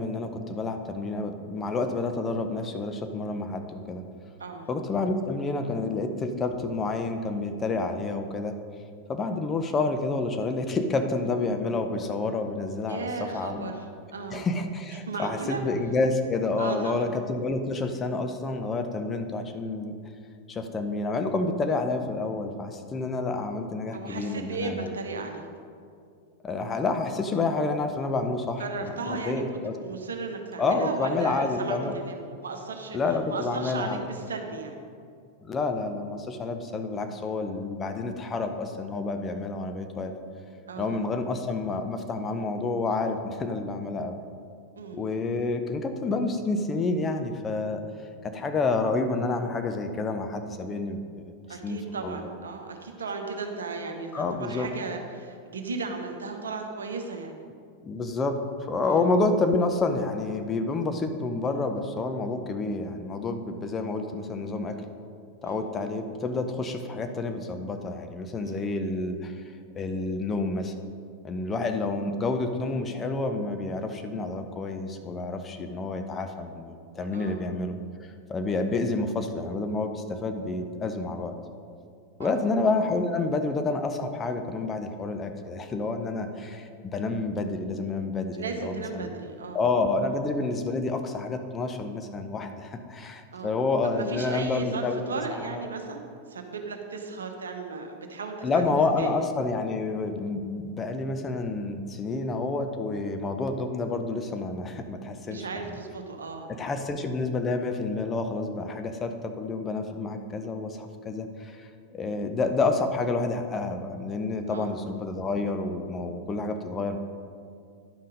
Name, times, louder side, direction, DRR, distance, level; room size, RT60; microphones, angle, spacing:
voice 1, 0.0-4.0 4.7-8.5 9.1-13.1 13.3-13.7 14.3-19.9 20.5-24.9 26.4-29.7 30.6-32.0 32.9-34.0 35.4-40.1 40.8-44.2 44.9-47.8 48.2-51.3 51.6-52.2 54.1-54.7 57.8-64.8 65.4-69.4 69.7-70.7 71.2-77.7 78.3-81.3 82.2-89.1 89.5-95.0 95.3-95.7 98.4-105.4 106.6-111.7 111.9-117.0, left 3 dB, 20° left, 6 dB, 0.7 m, -29 dB
voice 2, 12.9-13.9 14.1-14.4 15.1-15.6 16.6-17.1 23.9-25.5 28.6-29.4 29.8-33.0 33.3-34.8 40.7-41.0 44.8-45.0 51.5-57.4 58.8-59.1 65.4-65.6 68.4-68.6 77.1-77.4 82.2-82.4 88.3-89.6 93.3-93.6 93.8-96.0 96.3-98.7 99.0-99.1 105.3-106.5 114.5-114.7, right 4 dB, 70° right, 4 dB, 0.9 m, -35 dB
10.5 x 5.6 x 5.0 m, 2.3 s
figure-of-eight pair, 90°, 0 cm